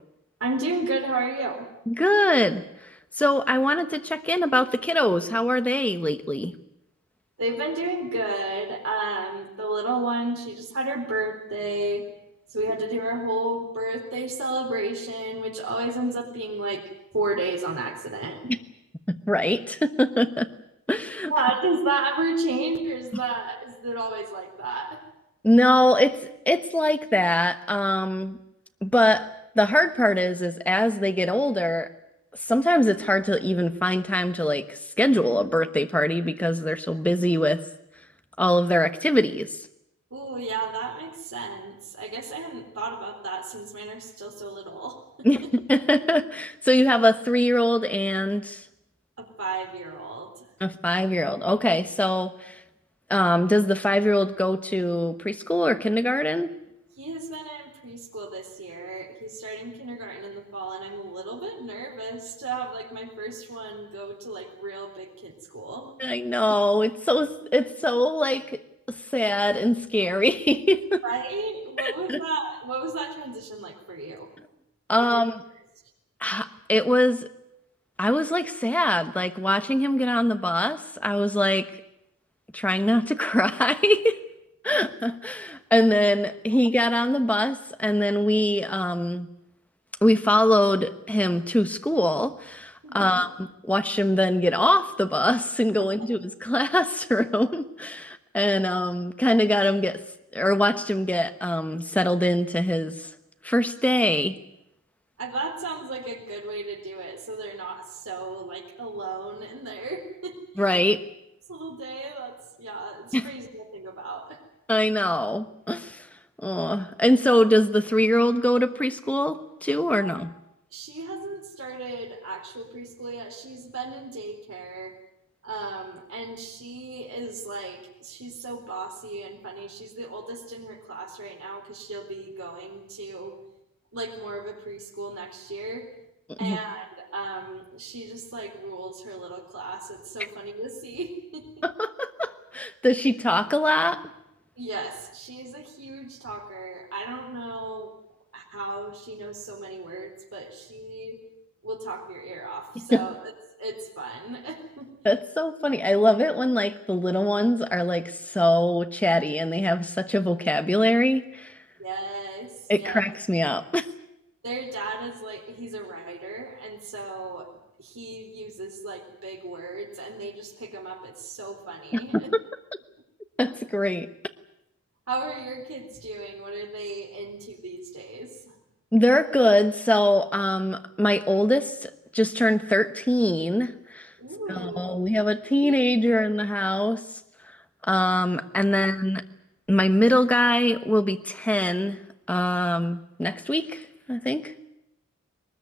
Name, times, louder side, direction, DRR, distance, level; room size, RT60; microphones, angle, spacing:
voice 1, 0.4-1.7 7.4-12.0 12.5-18.4 21.3-25.0 40.1-45.5 49.2-50.5 57.0-66.1 71.0-74.3 74.9-75.2 84.7-84.8 86.5-86.6 92.8-93.3 95.8-95.9 105.2-110.6 111.5-114.4 120.0-120.2 120.7-124.9 125.4-133.4 133.9-135.9 136.4-141.6 144.6-147.9 148.3-151.2 151.6-153.3 153.6-154.9 161.8-163.0 164.4-167.5 167.8-172.3 175.1-178.5 184.2-185.0 185.5-185.8 186.0-186.3 188.7-188.8, right 2 dB, 75° right, -1 dB, 4.0 m, -33 dB
voice 2, 1.9-2.6 3.2-6.5 19.1-20.5 20.9-21.3 25.4-28.4 28.8-29.3 29.5-31.9 32.5-37.6 38.4-39.5 45.2-48.6 50.6-52.5 53.1-56.5 66.0-68.6 68.9-71.0 72.1-72.2 74.9-75.3 76.2-77.3 78.0-81.7 82.5-84.2 84.6-89.3 90.0-100.0 100.3-103.0 103.4-104.4 110.6-111.0 113.1-113.3 114.7-116.0 116.4-120.3 136.4-136.6 141.6-144.0 152.9-153.1 155.0-161.5 162.7-163.9 173.4-174.1 178.9-184.1 184.5-187.0 187.9-189.2 189.7-192.0 192.3-193.8 194.1-194.5, left 1 dB, 5° left, 9 dB, 1.1 m, -23 dB
22.5 x 20.5 x 9.4 m, 0.83 s
head